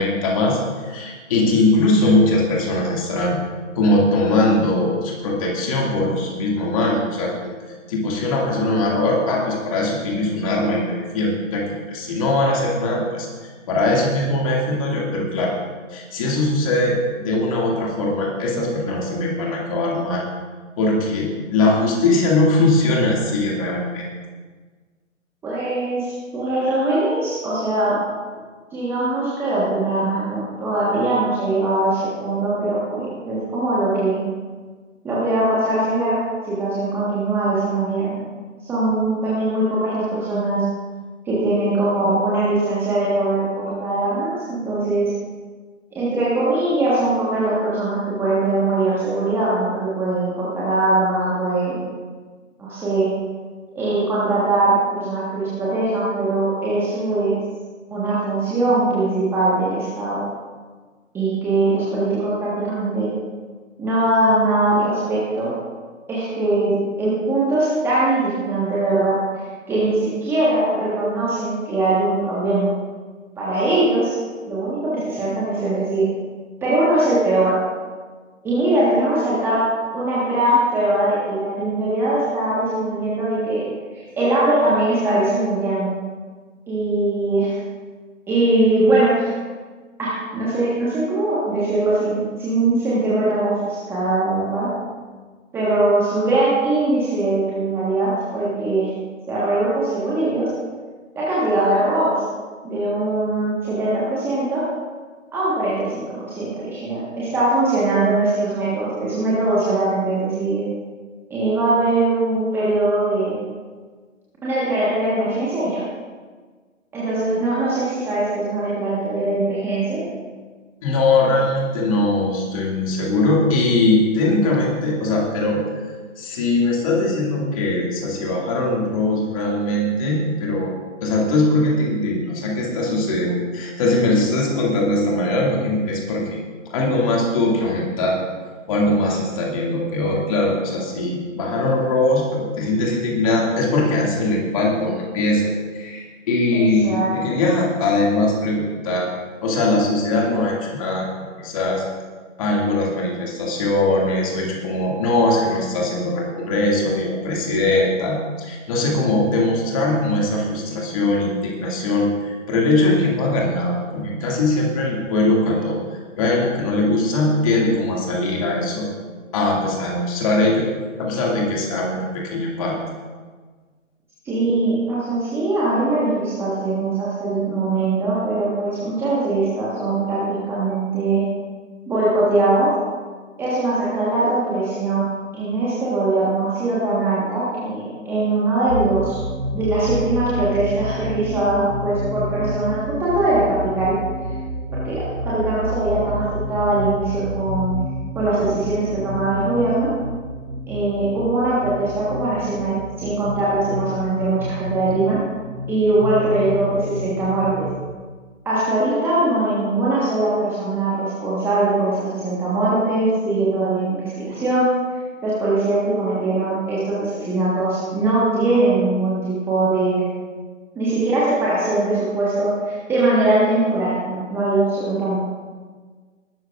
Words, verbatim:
cuenta más y que incluso muchas personas estarán como tomando su protección por su misma mano. O sea, como tipo, si una persona me va a robar, ah, pues para eso utilizo un arma y me defiendo, ya que pues si no van a hacer nada, pues para eso mismo me defiendo yo. Pero claro, si eso sucede de una u otra forma, estas personas también van a acabar mal, porque la justicia no funciona así realmente. Pues por lo menos, o sea, digamos que de primera mano todavía no se ha llegado a ese punto, pero pues es como lo que, lo que va a pasar si la situación continúa de esa manera. Son también muy pocas las personas que tienen como una licencia de poder portar armas, entonces, entre comillas, son pocas las personas que pueden tener mayor seguridad, ¿no? Porque pueden portar armas, pueden, no sé, eh, contratar personas que los protejan, pero eso es una función principal del Estado y que los políticos prácticamente no hagan nada al respecto. Es que el, el punto es tan indignante de verdad que ni siquiera reconocen que hay un problema. Para ellos, lo único que se saltan es en decir, Perú no es el peor. Y mira, tenemos acá una gran prueba de que la criminalidad está disminuyendo y que el hambre también está disminuyendo. Y, y bueno, ah, no sé, no sé cómo decirlo sin, sin sentirme tan ofuscada, la verdad, pero su gran índice de criminalidad fue que se redujo, según ellos, la cantidad de robos de un setenta por ciento a un cuarenta y cinco por ciento. Dijeron, está funcionando nuestros métodos, es un método solamente, es decir, eh, va a haber un periodo de una declaratoria de emergencia y ya. Entonces, no, no sé si sabes qué es una declaratoria de emergencia. No, realmente no estoy muy seguro. Y técnicamente, o sea, pero si me estás diciendo que, o sea, si bajaron los robos realmente, pero, o sea, entonces, ¿por qué te indigna? O sea, ¿qué está sucediendo? O sea, si me lo estás contando de esta manera, me imagino que es porque algo más tuvo que aumentar o algo más está yendo peor. Claro, o sea, si bajaron los robos, pero te sientes indignada, es porque hacen le falta una pieza. Y te Exacto. quería además preguntar, o sea, la sociedad no ha hecho nada, como quizás algunas manifestaciones, o hecho como, no, es que no está haciendo el Congreso ni la presidenta, no sé cómo demostrar como esa frustración, indignación, por el hecho de que no hagan nada, porque casi siempre el pueblo cuando ve algo que no le gusta, tiende como a salir a eso, a pues a demostrar ello, a pesar de que sea una pequeña parte. Sí, o sea, sí hay manifestaciones hasta el momento, pero pues muchas de estas son prácticamente boicoteadas. Es más, acá la represión en este gobierno ha sido tan alta que en uno de los de las últimas protestas realizadas pues por personas un tanto de la capital, porque la capital no se veía tan afectada al inicio con, con las decisiones que tomaba el gobierno. Eh, hubo una protesta como nacional, sin contar lastimosamente a mucha gente de Lima, y hubo alrededor de sesenta muertes. Hasta ahorita no hay ninguna sola persona responsable por esas sesenta muertes, sigue todavía en investigación. Los policías que cometieron estos asesinatos no tienen ningún tipo de, ni siquiera separación de su puesto de manera temporal, no, no hay absolutamente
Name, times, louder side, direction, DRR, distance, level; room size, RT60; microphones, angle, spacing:
voice 1, 0.0-3.4 3.8-7.5 7.9-13.3 13.7-15.5 15.9-20.2 20.8-24.1 120.8-125.6 126.2-130.7 131.0-136.2 136.7-138.2 138.7-149.1 149.4-151.8 152.4-165.8 166.2-168.9 169.3-170.7 171.0-172.8, left 2 dB, 25° left, -2 dB, 2.3 m, -21 dB
voice 2, 25.4-28.0 28.7-34.2 35.0-36.2 36.5-38.2 38.6-40.6 41.2-45.1 45.9-51.8 52.6-53.1 53.7-57.4 57.9-60.2 61.1-63.1 63.8-65.5 66.1-69.1 69.7-72.7 73.4-74.1 74.5-76.0 76.6-77.5 78.4-79.6 79.9-85.9 86.7-87.6 88.3-89.3 90.0-94.7 95.5-98.9 99.3-100.5 101.1-102.2 102.6-104.6 105.3-110.6 111.3-113.4 114.4-115.8 116.9-120.0 146.5-147.4 174.2-181.2 181.9-182.7 183.4-185.0 185.3-189.2 189.5-193.9 194.8-197.7 198.1-199.9 200.7-205.2 205.7-207.7 208.4-214.7 215.2-220.0 220.7-225.2, right 2 dB, 5° right, -8 dB, 1.4 m, -21 dB
sound 1, 188.7-207.9, equal, 80° right, 2.2 m, -29 dB
19.5 x 12.5 x 2.5 m, 1.4 s
figure-of-eight pair, 140°, 39 cm